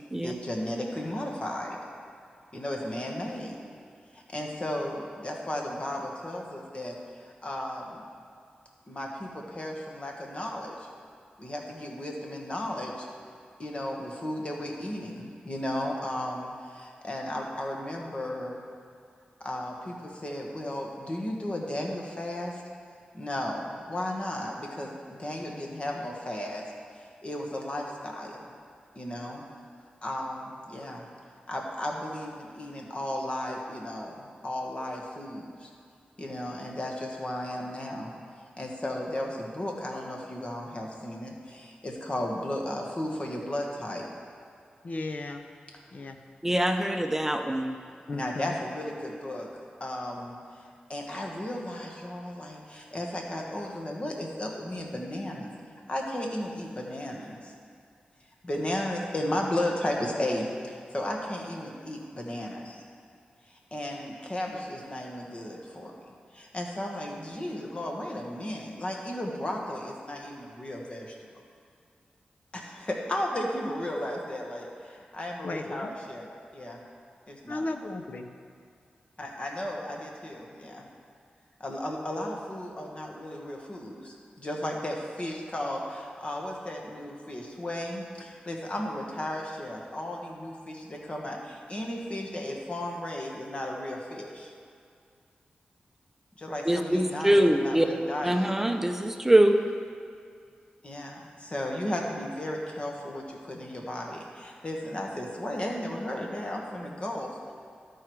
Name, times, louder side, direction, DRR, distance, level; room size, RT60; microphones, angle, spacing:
voice 1, 0.2-1.8 2.5-3.6 4.1-8.0 8.9-10.8 11.4-13.1 13.6-18.6 19.4-22.6 23.1-26.6 26.9-28.4 28.9-29.4 30.0-31.1 31.5-35.7 36.2-38.1 38.6-44.1 48.1-49.5 49.8-55.5 55.9-57.5 58.4-62.8 63.5-66.0 66.3-71.3 72.5-76.3 76.5-76.8 77.3-77.6 79.2-80.8 81.6-94.5 96.3-98.5 100.8-107.5, left 1 dB, 35° left, 0 dB, 1.4 m, -34 dB
voice 2, 44.8-45.4 45.9-46.2 48.1-48.6 75.4-76.0 77.5-78.3, left 2 dB, 55° left, 6 dB, 0.6 m, -35 dB
voice 3, 46.4-47.8 96.7-98.0 98.2-99.6, right 1 dB, 10° right, 5 dB, 0.6 m, -23 dB
12.5 x 4.8 x 4.7 m, 2.2 s
cardioid pair, 65°, 3 cm